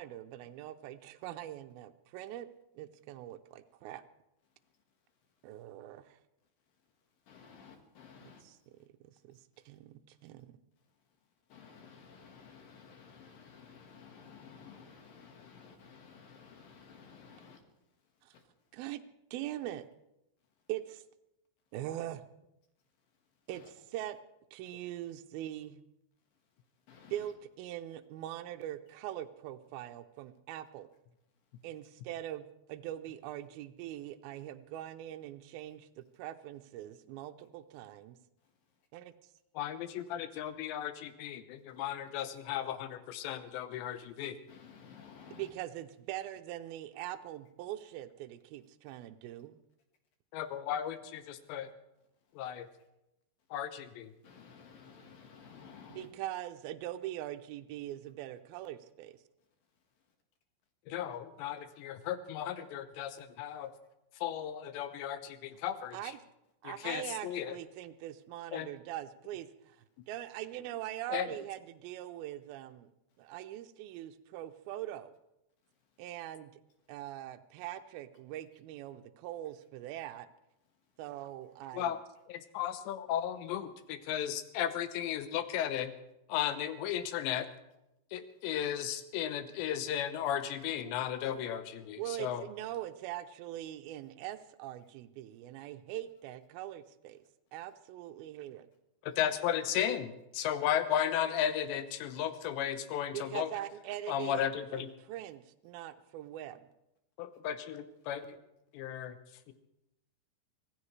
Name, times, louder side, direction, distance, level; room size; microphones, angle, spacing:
voice 1, 0.0-2.5 2.8-4.0 5.4-6.2 8.2-8.6 9.0-9.4 9.7-10.5 18.2-18.3 18.7-19.0 19.3-19.9 20.7-21.0 21.7-22.2 23.5-23.6 23.9-24.2 24.5-25.8 27.1-30.9 31.6-38.2 38.9-39.1 45.3-49.6 55.9-59.2 65.9-66.2 66.6-72.9 73.2-75.1 76.0-76.6 76.9-80.3 81.0-81.9 92.0-97.2 97.5-98.7 103.1-106.7, right 13 dB, 80° right, 2.2 m, -42 dB
voice 2, 4.5-5.6 6.7-8.9 9.3-9.8 10.2-10.4 10.8-18.7 23.1-23.7 26.3-27.3 31.5-31.6 38.4-38.9 44.5-45.5 51.4-51.5 52.2-52.4 54.2-56.1 59.7-60.1 73.2-73.4 75.6-76.0 80.7-81.0 82.4-82.5, left 6 dB, 60° left, 3.1 m, -56 dB
voice 3, 39.6-44.4 50.3-51.7 52.4-52.7 53.5-54.1 60.9-63.7 64.1-66.1 66.6-67.6 68.5-68.7 71.1-71.3 81.7-82.0 82.3-85.9 86.3-87.5 88.1-92.4 99.0-103.5 104.1-104.9 107.2-108.4 108.7-109.2 109.5-109.6, left 10 dB, 90° left, 3.2 m, -35 dB
24.5 x 16.5 x 3.2 m
omnidirectional pair, 4.9 m